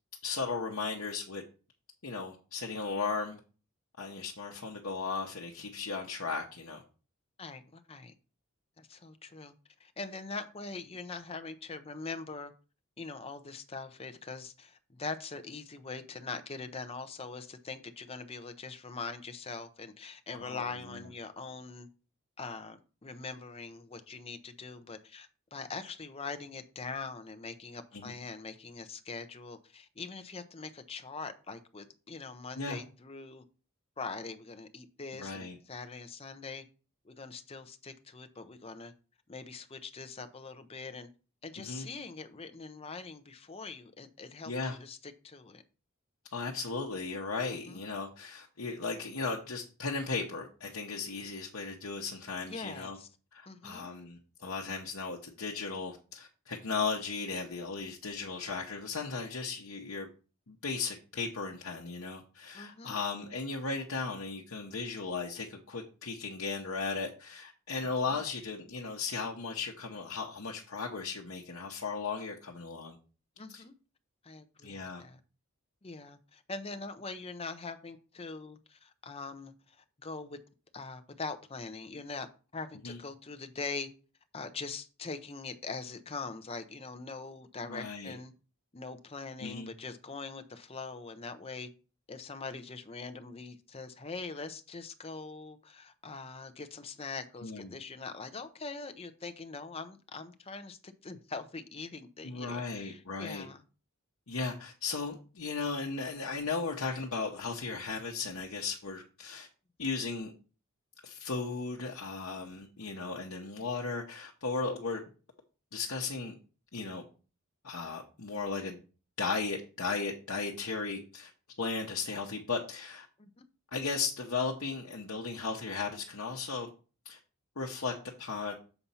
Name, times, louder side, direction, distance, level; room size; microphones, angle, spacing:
voice 1, 0.2-1.4 2.0-3.4 4.0-6.8 20.4-21.0 27.9-28.1 32.5-32.8 35.1-35.6 41.6-41.9 44.5-44.8 46.3-53.0 53.3-60.1 60.5-73.0 73.5-73.6 74.6-75.0 82.8-83.0 87.7-88.2 89.4-89.7 97.4-97.7 102.2-103.5 104.3-109.5 109.8-110.3 111.0-115.0 115.7-116.4 116.7-117.0 117.6-118.8 119.2-121.3 121.6-123.1 123.7-126.7 127.0-127.2 127.6-128.5, left 4 dB, 70° left, 1.0 m, -36 dB
voice 2, 7.4-8.1 8.8-9.5 9.8-12.5 13.0-21.9 22.4-33.4 34.0-36.6 37.0-38.9 39.3-41.1 41.4-45.6 47.7-47.8 52.4-53.1 53.5-53.9 62.5-63.0 68.2-68.3 73.4-73.7 74.2-75.2 75.8-80.4 80.7-82.3 82.5-83.9 84.3-88.3 88.7-91.7 92.1-103.6 123.2-123.4, left 4 dB, 25° left, 0.6 m, -42 dB
7.0 x 4.2 x 5.5 m
head